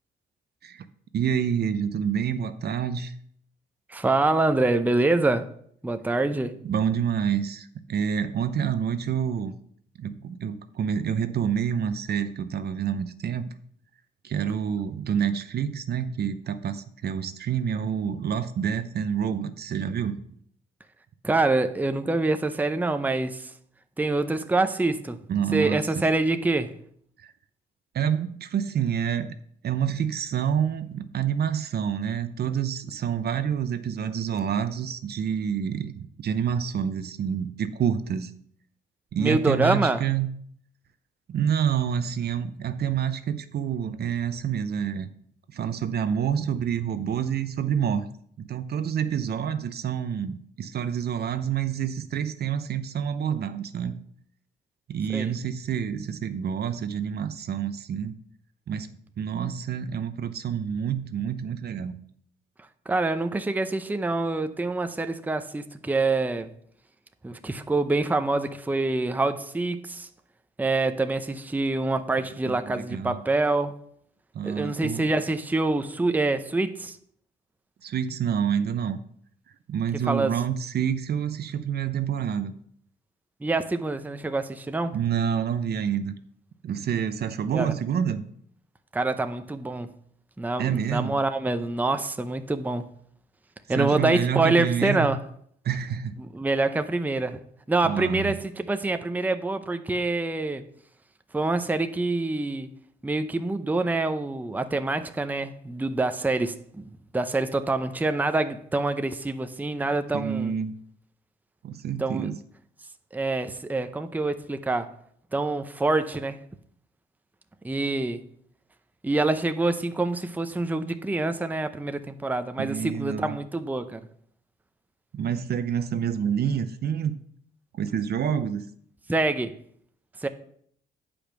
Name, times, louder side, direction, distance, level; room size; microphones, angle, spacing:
voice 1, 1.1-3.1 6.6-9.5 10.0-13.4 14.2-20.2 25.3-25.9 27.2-27.3 27.9-29.3 29.6-38.3 39.1-40.3 41.3-45.1 45.5-48.1 48.4-54.0 54.9-58.1 58.7-58.9 59.2-61.9 72.4-73.2 74.3-75.0 77.8-79.0 79.7-82.5 84.9-86.1 86.6-88.2 90.6-91.2 93.7-95.2 95.6-96.1 97.8-98.3 110.1-110.7 111.6-112.4 122.6-123.4 125.1-127.1 127.7-128.7, right 8 dB, 55° right, 0.7 m, -28 dB
voice 2, 3.9-5.5 5.8-6.6 21.2-23.5 24.0-25.2 25.5-26.7 39.2-40.0 55.1-55.3 62.9-66.5 67.2-70.1 70.6-73.8 74.4-77.0 80.1-80.3 83.4-85.0 87.5-87.7 88.9-89.9 90.4-92.9 93.7-95.2 96.2-97.4 97.7-100.6 101.3-102.7 103.0-110.5 112.0-112.3 113.1-114.9 115.3-116.4 117.6-118.2 119.0-124.1 129.1-129.6 130.2-130.3, right 2 dB, 10° right, 0.6 m, -26 dB
8.6 x 5.1 x 5.9 m
cardioid pair, 90°, 20 cm